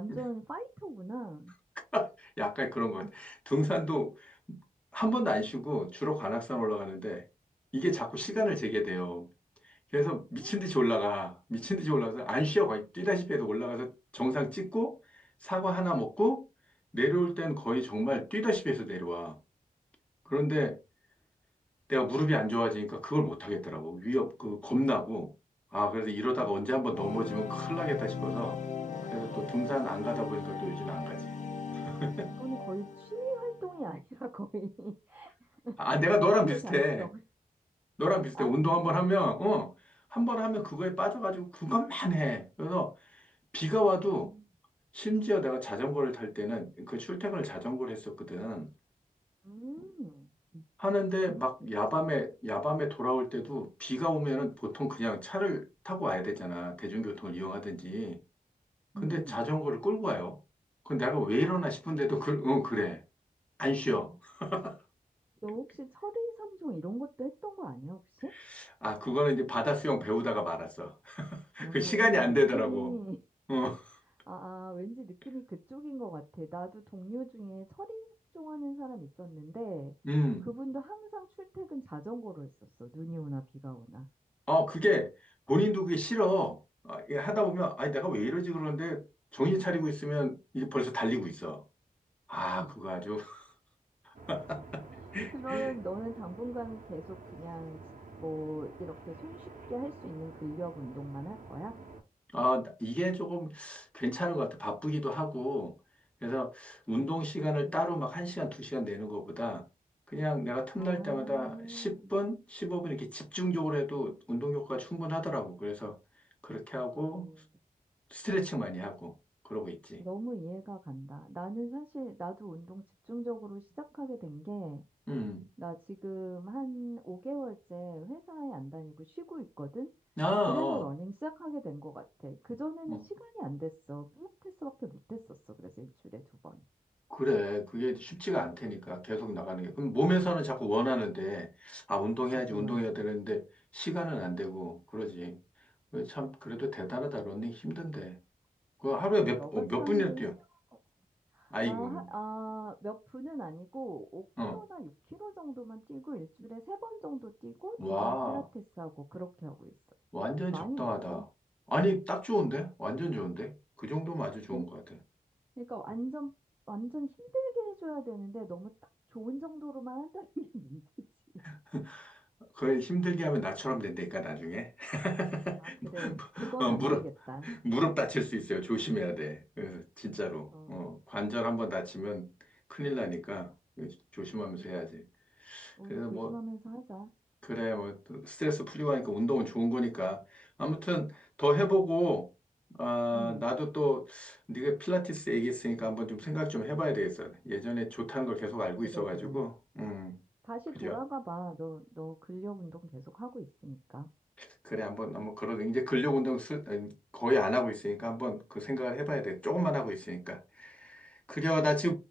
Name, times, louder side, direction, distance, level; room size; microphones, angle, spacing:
voice 1, 0.0-1.5 3.0-3.1 8.3-8.5 10.4-10.7 26.4-27.6 32.3-37.2 38.3-39.0 44.0-44.4 49.4-50.6 58.9-59.5 61.4-62.0 64.1-64.2 65.4-68.3 70.0-70.1 71.6-72.3 72.5-73.2 74.3-78.1 78.3-79.9 80.4-84.1 92.5-92.7 95.1-97.8 98.2-101.8 106.9-107.3 107.6-107.8 110.8-112.2 116.9-117.5 120.0-124.8 125.6-129.9 130.5-136.6 142.3-142.8 149.3-150.2 151.3-159.7 160.5-161.3 164.5-164.7 165.6-166.3 166.7-168.7 169.1-170.8 175.6-177.5 180.5-180.7 184.7-184.9 185.8-187.1 193.1-193.5 198.9-199.5 200.4-204.1, right 1 dB, 10° right, 0.5 m, -41 dB
voice 2, 1.9-4.6 4.9-7.2 7.7-9.3 9.9-16.4 16.9-19.4 20.3-20.8 21.9-25.3 25.7-28.6 29.1-31.2 31.7-32.3 35.8-37.1 38.0-39.7 40.1-42.9 43.5-44.3 44.9-48.7 50.8-58.2 59.0-60.4 60.9-63.0 63.6-64.8 68.3-72.9 73.5-73.8 80.0-80.5 84.5-85.1 85.5-86.6 86.8-89.0 89.3-91.6 92.3-93.5 94.3-94.8 95.1-95.7 102.3-105.7 106.2-109.6 110.1-116.0 116.4-117.3 118.1-119.1 119.5-120.0 125.1-125.4 130.2-130.9 132.9-133.0 137.1-143.4 143.7-145.4 145.9-148.2 148.8-150.3 151.5-152.1 154.4-154.6 157.8-158.4 160.1-161.2 161.7-163.5 163.8-164.8 171.4-172.2 172.6-177.0 177.4-182.3 182.7-183.5 183.8-185.1 185.4-186.3 187.4-192.3 192.8-200.2 200.7-201.0 204.4-211.9, equal, 10° left, 1.2 m, -32 dB
sound 1, 26.9-33.8, left 5 dB, 55° left, 0.5 m, -38 dB
sound 2, 94.1-102.0, right 3 dB, 65° right, 1.1 m, -49 dB
3.7 x 3.3 x 2.4 m
cardioid pair, 55°, 15 cm